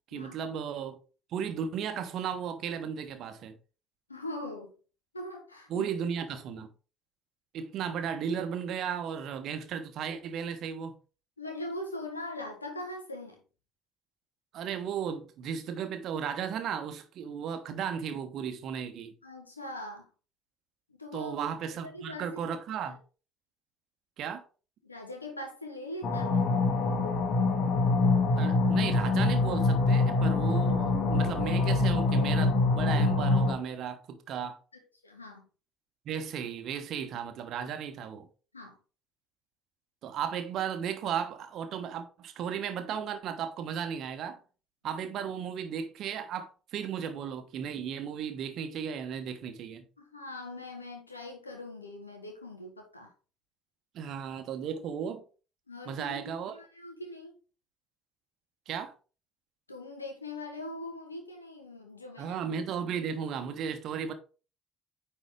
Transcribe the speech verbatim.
कि मतलब अ, पूरी दुनिया का सोना वो अकेले बंदे के पास है। हो। पूरी दुनिया का सोना। इतना बड़ा डीलर बन गया, और गैंगस्टर तो था ही पहले से ही वो। मतलब वो सोना लाता कहाँ से है? अरे वो जिस जगह पे तो वो राजा था ना, उसकी वो खदान थी वो पूरी सोने की। अच्छा, तो तो वो वहां पे सब राजा के वर्कर पास को से रखा। लेता है? क्या? राजा के पास से ले लेता है? अ, नहीं, राजा नहीं बोल सकते, पर वो मतलब मैं कैसे हूँ कि मेरा बड़ा एम्पायर होगा मेरा खुद का। अच्छा, हाँ। वैसे ही वैसे ही था, मतलब राजा नहीं था वो। हाँ। तो आप एक बार देखो, आप ऑटो में आप स्टोरी में बताऊंगा ना तो आपको मजा नहीं आएगा। आप एक बार वो मूवी देख के आप फिर मुझे बोलो कि नहीं ये मूवी देखनी चाहिए या नहीं देखनी चाहिए। हाँ, मैं मैं ट्राई करूंगी, मैं देखूंगी पक्का। हाँ तो देखो वो, और मजा तुम आएगा। देखने और वाले हो कि नहीं? क्या? तुम देखने वाले हो वो मूवी के नहीं, जो हाँ, मैंने मैं तो अभी देखूंगा, मुझे स्टोरी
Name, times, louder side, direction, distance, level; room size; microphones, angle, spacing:
voice 1, 0.1-1.0 1.3-3.5 5.7-6.7 7.5-11.0 14.5-19.1 21.1-23.0 24.2-24.4 28.4-34.6 36.0-38.3 40.0-44.4 44.8-49.8 53.9-55.2 55.8-56.5 58.7-58.9 62.2-64.1, right 7 dB, 50° right, 1.2 m, -35 dB
voice 2, 4.1-4.7 5.1-5.9 6.6-6.7 11.4-13.4 19.2-20.1 20.9-21.3 21.7-23.0 24.8-26.5 35.0-35.5 38.5-38.8 45.1-45.3 50.0-53.1 55.7-57.4 59.7-62.4 63.0-63.1, left 1 dB, 85° left, 1.5 m, -42 dB
sound 1, 26.0-33.5, left 3 dB, 50° left, 1.8 m, -25 dB
9.2 x 4.2 x 3.8 m
figure-of-eight pair, 55°, 0 cm